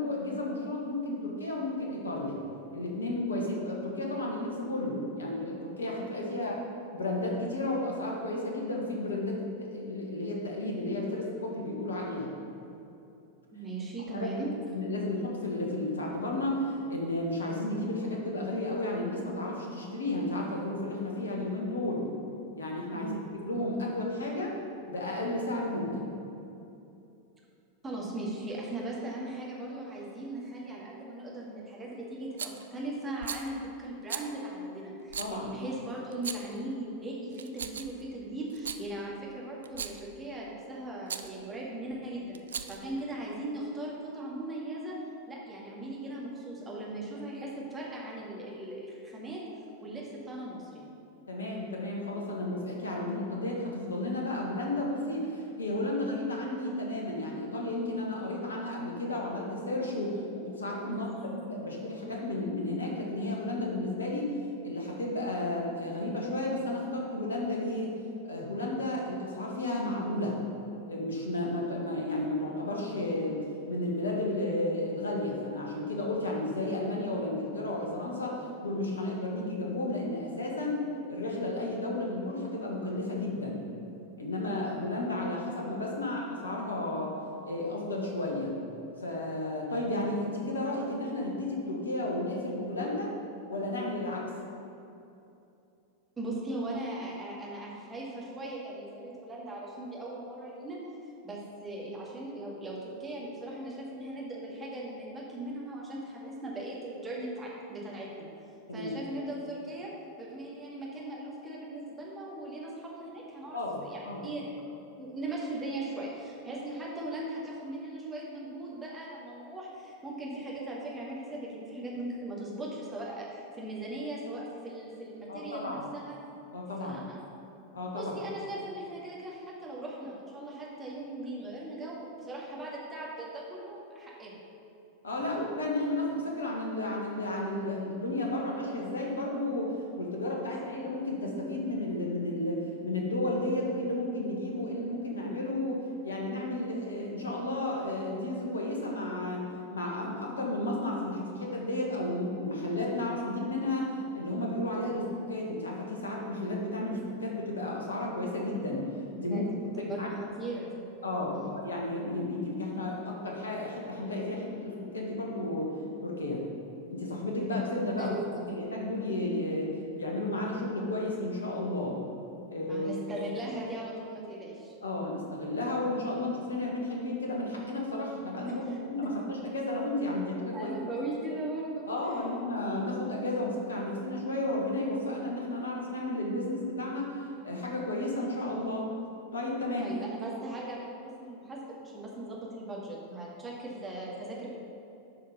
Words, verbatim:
إذا مشروط ممكن تركيا وممكن إيطاليا، الاثنين كويسين. تركيا طبعا اللبس كله، يعني تركيا هتلاقي فيها براندات كتيرة وبأسعار كويسة جدا، وفي براندات اللي هي التقليد اللي هي الفيرست كوبي بيقولوا عليها. ماشي تمام. لازم نحط في اعتبارنا ان مش عايزين نجيب الحاجات تبقى غاليه قوي، يعني الناس ما تعرفش تشتريها، انت عارفه الظروف اللي احنا فيها اليومين دول، يعني احنا عايزين نجيب لهم اجود حاجه باقل سعر ممكن. خلاص ماشي. احنا بس اهم حاجه برضو عايزين نخلي على قد ما نقدر من الحاجات اللي تيجي تبقى مختلفه عن البراند اللي عندنا، طبعا بحيث برضو ان العميل يلاقي في تغيير وفي تجديد. يعني على فكره برضو تركيا نفسها يعني قريب مننا جدا، فعشان كده عايزين نختار قطعه مميزه، لا يعني عميل يجي لها مخصوص او لما يشوفها يحس بفرق عن الخامات واللبس بتاعنا المصري. تمام تمام خلاص انا موافقاكي على النقطه دي. هتفضل لنا بقى هولندا. بصي هي هولندا غريبه عني تماما، يعني ايطاليا يمكن انا قريت عنها قبل كده وعملت سيرش وساعات كنت بشتري حاجات من من هناك، لكن هي هولندا بالنسبه لي اللي هتبقى غريبه شويه. بس انا اخترت هولندا ليه؟ هولندا الاسعار فيها معقوله، مش ما يعني ما تعتبرش من البلاد الغاليه، فانا عشان كده قلت يعني ازاي المانيا ولا انجلترا ولا فرنسا دول مش هنقدر نيجي جنبهم، لان اساسا الرحله لاي دوله من دول هتبقى مكلفه جدا. انما هولندا على حسب ما بسمع اسعارها افضل شويه. فطيب يعني انت كده رايك ان احنا نبتدي بتركيا ونقفل بهولندا ولا نعمل العكس؟ بصي هو انا انا خايفه شويه من فكره هولندا علشان دي اول مره لينا، بس عشان لو لو تركيا بصراحه انا شايفه ان احنا نبدا بالحاجه اللي نتمكن منها وعشان تحمسنا بقيه الجيرني بتاعتنا. فانا شايفه نبدا بتركيا بما ان يعني مكان مألوف كده بالنسبه لنا ولينا اصحابنا هناك، هنعرف يعني ايه نمشي الدنيا شويه، بحيث ان حتى هولندا هتاخد مننا شويه مجهود بقى لما نروح. ممكن في حاجات على فكره اعملي حسابك ان في حاجات ممكن ما تظبطش، سواء في الميزانيه سواء في في الماتيريال نفسها. اه بصي انا شايفه ان احنا كده كده حتى لو رحنا ان شاء الله حتى يوم يومين غيرنا جو، بصراحه بعد التعب ده كله حقنا. اه لا وكان الناس مسافر عن عن عن الدنيا بره ماشيه ازاي برضه، والتجاره بتاعتنا ايه ممكن تستفيد من من من الدول ديت، وايه اللي ممكن نجيبه وايه اللي ممكن نعمله. يعني نعمل ان شاء الله ديلز كويسه مع مع اكتر من مصنع في الحته ديت او محلات نعرف نجيب منها اللي هم بيقولوا عليها السبوكات. انت عارفه ساعات المحلات بتعمل سبوكات بتبقى اسعارها كويسه جدا. تجاره خطيره. اه يعني يمكن احنا اكتر حاجه هنلاقي فيها السبوكات دي برضه تركيا. انت صاحبتك بقى بسيبنا بقى هناك دول يعملوا معانا شغل كويس ان شاء الله. هنستغلها دي على طول ما تقلقش. اه نستغلها وان شاء الله نشوف لنا يومين حلوين كده من حقنا بصراحه. احنا ما خدناش اجازه انا وانت يعني طويل كده برضه. اه ناخد اجازه ونفك عن نفسنا شويه وربنا يوفقنا ان احنا نعرف نعمل البيزنس بتاعنا حاجه كويسه ان شاء الله. طيب تمام. انا بس هرجع لقسم المحاسبه عشان بس نظبط البادجت. هتشكل تذاكر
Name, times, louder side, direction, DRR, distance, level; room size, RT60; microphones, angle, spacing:
voice 1, 0.0-2.4 2.7-6.6 6.9-12.3 14.1-14.3 14.7-22.0 22.5-23.1 23.4-24.5 24.9-26.1 35.2-35.5 51.3-67.9 68.2-70.4 70.9-73.4 73.7-83.6 84.2-87.1 87.4-88.5 89.0-93.1 93.5-94.2 108.7-108.9 113.5-113.8 114.0-114.3 125.3-125.8 126.5-127.0 127.7-128.1 135.0-149.4 149.7-158.8 159.2-159.5 160.0-160.1 161.0-165.7 166.0-166.4 166.9-168.2 168.5-172.0 172.5-172.9 174.8-180.7 181.9-188.9 189.3-189.9, left 1 dB, 70° left, -1 dB, 1.5 m, -33 dB
voice 2, 13.5-14.5 22.9-23.1 27.8-42.4 42.7-45.0 45.3-49.4 49.8-50.8 60.9-61.1 96.2-100.8 101.2-108.3 108.7-109.9 110.2-114.6 115.0-126.2 126.8-127.2 127.9-134.4 135.2-135.3 140.4-140.5 159.3-159.5 159.9-160.1 160.4-160.8 161.3-161.5 168.0-168.5 172.7-174.7 178.6-178.8 180.5-182.3 189.8-190.9 191.2-194.6, right 1 dB, 15° right, -4 dB, 2.0 m, -39 dB
Rattle, 32.4-32.7 33.2-33.5 34.1-34.3 35.1-35.3 36.1-36.6 37.3-38.0 38.5-38.8 39.6-40.1 41.1-41.3 42.3-42.9, right 7 dB, 65° right, 0.3 m, -37 dB
8.3 x 5.0 x 5.4 m, 2.7 s
figure-of-eight pair, 90°, 0 cm